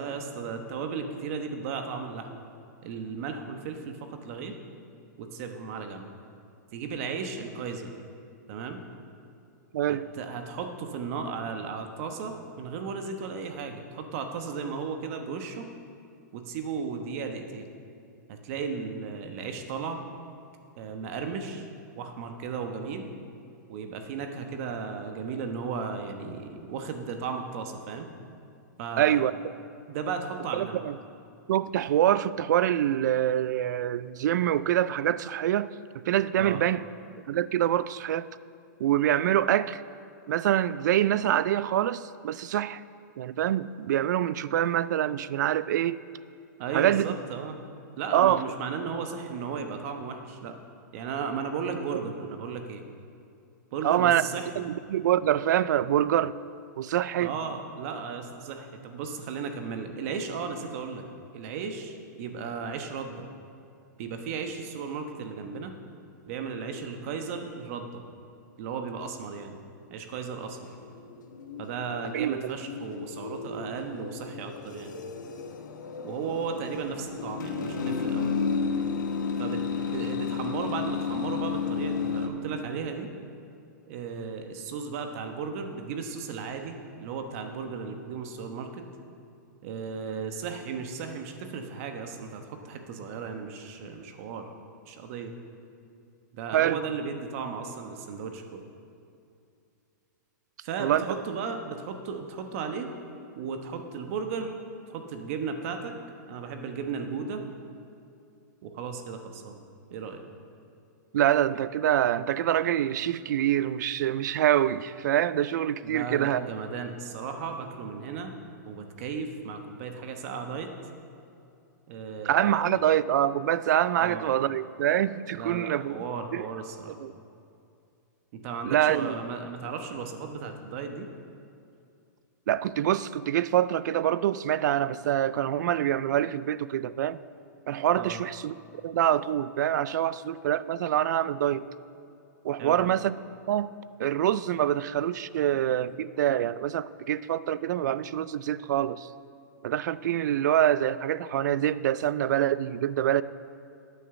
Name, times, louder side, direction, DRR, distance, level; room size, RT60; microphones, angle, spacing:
voice 1, 0.0-2.5 2.8-4.6 5.2-6.1 6.7-7.9 8.5-8.8 9.9-15.7 16.3-17.7 18.3-20.0 20.8-21.7 21.9-23.1 23.7-28.1 28.8-29.2 29.9-30.8 36.4-36.6 46.6-47.6 48.0-50.6 50.9-52.8 53.7-54.5 57.2-61.0 61.3-63.2 64.0-65.8 66.2-68.0 68.6-69.6 69.9-70.7 71.6-74.9 76.0-78.3 79.4-83.1 83.9-88.9 89.6-94.5 94.9-95.4 96.3-98.6 100.6-102.9 103.3-104.5 104.9-105.9 106.3-107.4 108.6-109.6 109.9-110.2 115.8-118.4 118.6-120.7 121.9-122.8 124.0-124.3 125.3-127.0 128.3-131.1 138.0-138.2 142.6-142.8, right 5 dB, 45° right, 6 dB, 1.1 m, -35 dB
voice 2, 9.7-10.1 29.0-29.3 30.5-31.0 31.5-36.8 37.3-38.3 38.8-39.8 40.3-42.8 43.2-46.0 46.7-47.1 48.1-48.4 53.8-54.2 54.6-56.3 56.8-57.3 72.1-72.5 96.5-96.8 100.8-101.0 111.1-116.5 122.2-126.0 126.3-126.4 127.0-127.1 128.7-129.1 132.5-137.2 137.7-138.5 138.8-141.6 142.4-143.2 143.5-143.7 144.0-149.1 149.6-153.2, right 11 dB, 70° right, 17 dB, 0.4 m, -25 dB
sound 1, 70.6-82.3, left 5 dB, 80° left, 1.1 m, -32 dB
9.3 x 6.2 x 6.9 m, 2.5 s
hypercardioid pair, 140°, 10 cm